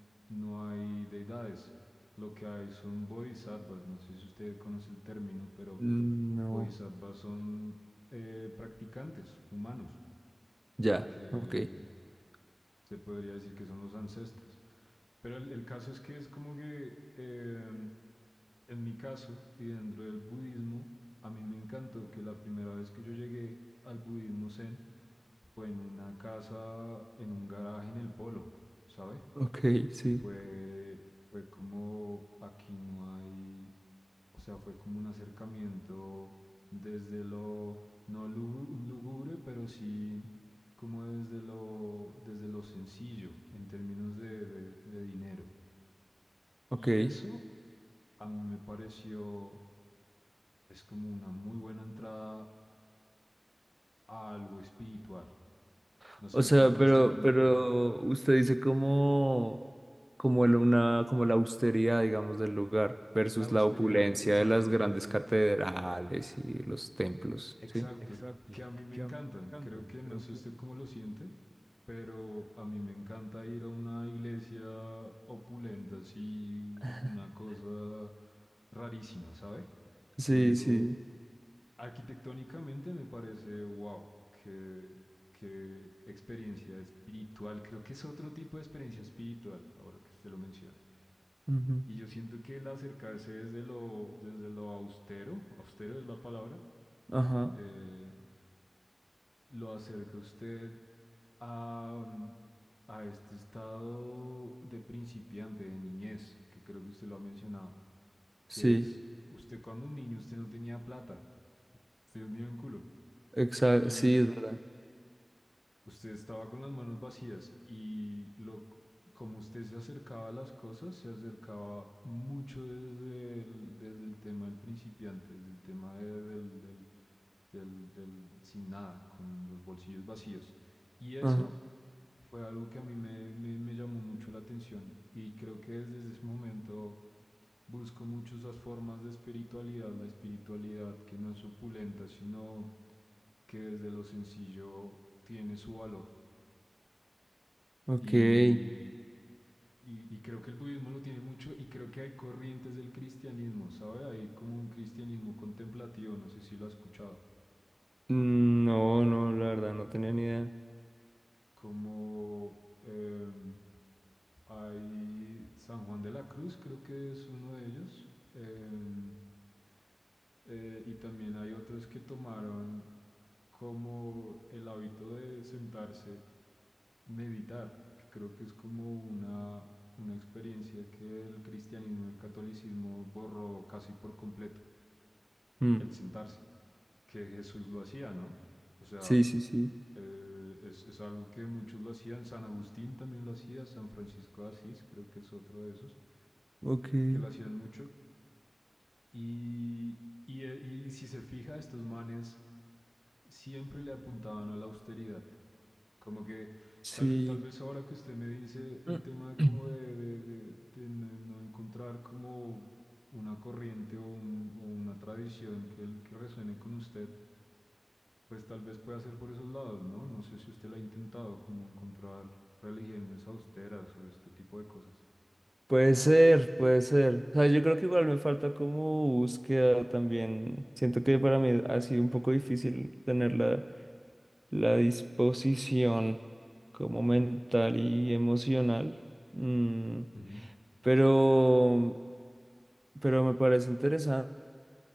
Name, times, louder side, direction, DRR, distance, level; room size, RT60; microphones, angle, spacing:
voice 1, 0.3-1.7 2.2-5.8 6.5-7.8 8.1-9.9 11.2-11.9 12.9-14.9 15.2-17.9 18.7-20.9 21.2-23.6 23.8-24.8 25.6-28.5 28.9-29.2 30.0-31.0 31.3-33.7 34.3-36.3 36.7-37.8 38.1-40.3 40.8-45.5 46.7-47.4 48.2-49.6 50.7-52.5 54.1-55.3 56.2-57.4 63.4-64.8 67.6-68.2 68.5-71.3 71.9-78.1 78.7-79.6 80.3-80.9 81.8-85.0 85.3-90.8 91.9-96.6 97.5-98.2 99.5-100.8 101.4-102.3 102.9-106.4 106.7-107.7 108.6-109.0 109.3-111.2 112.1-112.8 113.8-114.2 115.9-118.6 119.2-126.8 127.5-130.5 131.0-131.5 132.3-136.9 137.7-142.7 143.5-145.0 145.3-146.1 148.0-149.0 149.8-157.2 161.6-162.6 162.8-163.6 164.5-168.0 168.3-169.2 170.5-172.9 173.5-176.2 177.1-177.7 178.1-179.7 180.0-184.5 185.8-186.4 187.1-188.3 188.8-189.2 189.9-195.9 197.1-197.9 199.1-200.0 200.3-202.3 203.2-205.2 206.0-212.7 213.1-217.1 218.3-222.3 222.6-224.2 224.5-224.9 240.1-240.4, left 1 dB, 45° left, 3 dB, 2.0 m, -44 dB
voice 2, 5.8-6.7 10.8-11.1 11.3-11.7 29.4-30.2 46.8-47.1 56.0-59.6 60.2-67.9 68.2-68.3 69.0-69.1 69.5-69.7 70.1-70.2 76.8-77.1 80.2-81.0 91.5-91.8 97.1-97.5 108.5-108.9 113.3-114.6 131.2-131.5 147.9-148.6 158.1-160.5 185.6-185.8 189.0-189.7 196.6-197.2 206.8-207.4 208.9-209.0 209.4-209.6 225.7-233.6 234.5-236.2 236.8-239.0 239.3-240.1 240.8-242.0 243.0-244.3, right 1 dB, 35° right, 10 dB, 0.7 m, -27 dB
30.0 x 13.0 x 7.6 m, 2.1 s
wide cardioid pair, 45°, 0 cm